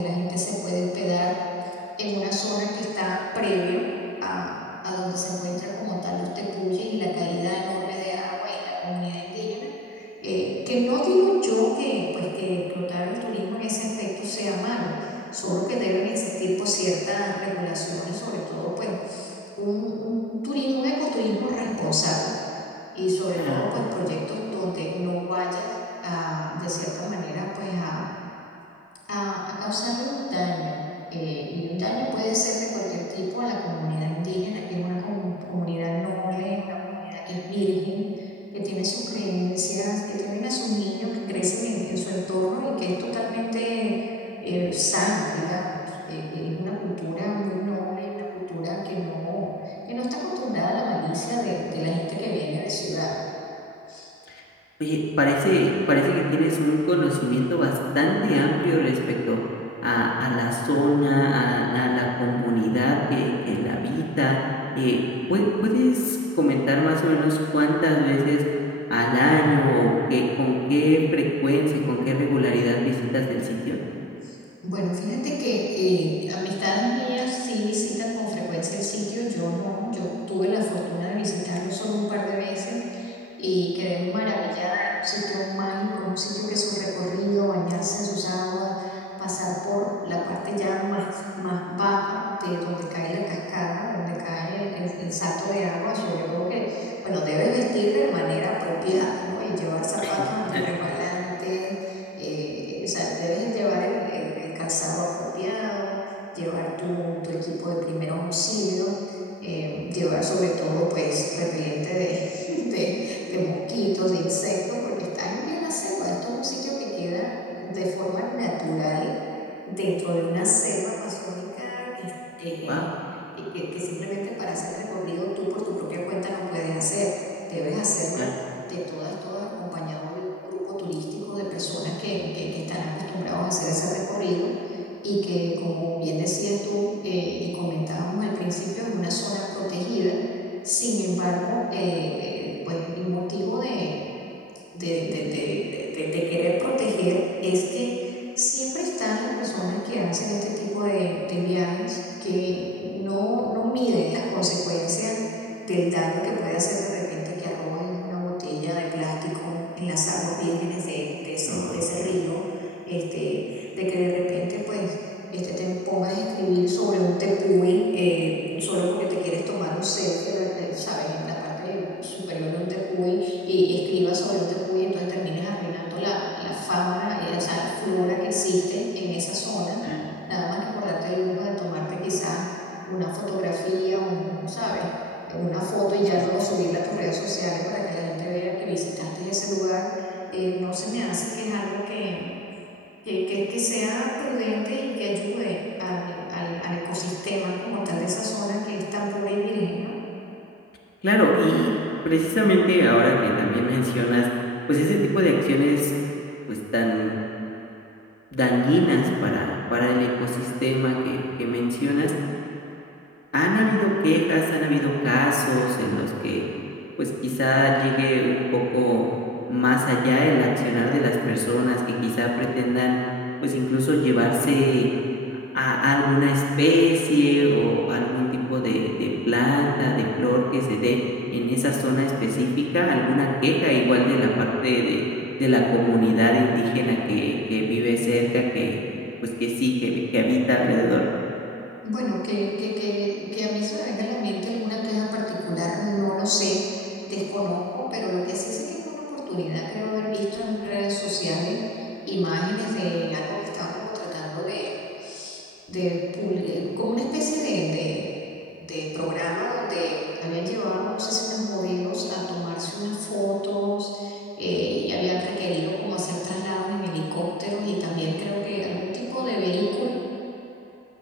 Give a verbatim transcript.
la gente se puede hospedar en una zona que está previo a, a donde se encuentra como tal los tepuyes y la caída enorme de agua y la comunidad indígena, eh, que no digo yo que, pues, que explotar el turismo en ese aspecto sea malo, solo que deben existir pues, ciertas regulaciones, sobre todo pues, un, un turismo, un ecoturismo responsable y sobre todo pues, proyectos donde no vaya a, de cierta manera pues, a, a, a causar un daño. Eh, y un daño puede ser de cualquier tipo a la comunidad indígena, que es una com comunidad noble, una comunidad que es virgen, que tiene sus creencias, que tienen a sus niños que crecen en, en su entorno y que es totalmente eh, sano, digamos. Eh, es una cultura muy noble, una cultura que no, que no está acostumbrada a la malicia de, de la gente que viene de ciudad. Oye, parece, parece que tienes un conocimiento bastante amplio respecto a, a la zona, a, a la comunidad que, que la habita. Eh, ¿pue- ¿Puedes comentar más o menos cuántas veces al año o qué, con qué frecuencia y con qué regularidad visitas el sitio? Bueno, fíjate que eh, amistades mías sí visitan con frecuencia el sitio, yo no, yo tuve la fortuna de visitarlo solo un par de veces y quedé maravillada, un sitio mágico, un sitio que es un recorrido, bañarse en sus aguas, pasar por la parte ya más, más baja de donde cae la cascada, donde cae el, el, el salto de agua. Yo creo que, bueno, debes vestir de manera apropiada, ¿no? Y llevar zapatos antirresbalantes, eh, o sea, debes llevar el, el- el calzado apropiado, llevar tu, tu equipo de primeros auxilios, eh, llevar sobre todo, pues, repelente de, de, de mosquitos, de insectos, porque está en plena selva. Esto es un sitio que queda de forma natural dentro de una selva amazónica que, Wow. eh, que- que- que simplemente para hacer recorrido tú por tu propia cuenta no puedes hacer. Debes hacerlo de todas, todas acompañado de un grupo turístico de personas que, que- que están acostumbrados a hacer ese recorrido y que, como bien decías tú eh, y comentábamos al principio, es una zona protegida. Sin embargo, eh, pues el motivo de, de, de- de- de- de querer proteger es que siempre están las personas que hacen este tipo de, de viajes que no, no miden las consecuencias del daño que puede hacer de repente que arrojen una botella de plástico en las aguas vírgenes de, de ese, de ese río, este, de que de repente pues este, te pongas a escribir sobre un tepuy eh, solo porque te quieres tomar un selfie, de- de- ¿sabes? En la parte superior de un tepuy y, y escribas sobre un tepuy y entonces termines arruinando la, la fauna, eh, o sea, la flora que existe en esa zona, nada más que por darte el lujo de tomarte quizás una fotografía, un, ¿sabes? Eh, Una foto y ya luego subirla a tus redes sociales para que la gente vea que visitaste ese lugar, eh, no se me hace que es algo que, que, que- que sea prudente y que ayude al, al- al ecosistema como tal de esa zona que es tan pura y virgen, ¿no? Claro, y precisamente ahora que también mencionas, pues ese tipo de acciones, pues tan dañinas para, para el ecosistema que, que mencionas, ¿han habido quejas, han habido casos en los que, pues quizá llegue un poco más allá el accionar de las personas, que quizá pretendan, pues incluso llevarse a a alguna especie o algún tipo de, de planta, de flor que se dé en esa zona específica? ¿Alguna queja igual de la parte de, de la comunidad indígena que, que vive cerca, que pues que sí, que, que habita alrededor? Bueno, que, que, que, que a mí se me venga a la mente alguna queja particular, no lo sé, desconozco, pero lo que sí sé que en una oportunidad creo haber visto en redes sociales imágenes de algo que estaban como tratando de, de publi- como una especie de, de, de programa donde habían llevado, no sé si unas modelos a tomarse unas fotos eh, y habían requerido como hacer traslados en helicópteros y también creo que algún tipo de vehículo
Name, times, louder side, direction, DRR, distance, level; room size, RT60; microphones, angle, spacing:
voice 1, 0.0-1.3 1.6-3.8 4.2-4.6 4.8-22.4 22.9-28.1 29.1-53.2 53.9-54.1 74.2-74.4 74.6-119.1 119.7-122.1 122.4-122.9 123.5-127.1 127.5-128.3 128.7-140.2 140.6-144.1 144.7-179.8 180.3-182.5 182.8-184.9 185.3-192.3 193.0-199.9 241.8-246.6 247.1-255.4 255.7-258.1 258.5-269.9, left 1 dB, 75° left, -3 dB, 2.4 m, -27 dB
voice 2, 54.8-59.4 59.8-64.4 64.7-65.0 65.3-68.4 68.9-73.8 100.0-100.1 100.5-100.6 122.6-122.9 128.2-128.3 161.5-161.7 179.8-180.0 201.0-201.7 202.0-204.2 204.7-205.9 206.5-207.2 208.3-212.1 213.3-216.4 217.0-219.1 219.5-223.0 223.4-224.9 225.5-231.0 231.3-235.0 235.4-238.8 239.4-241.0, left 1 dB, 55° left, -1 dB, 1.2 m, -21 dB
8.7 x 6.9 x 6.6 m, 3.0 s
head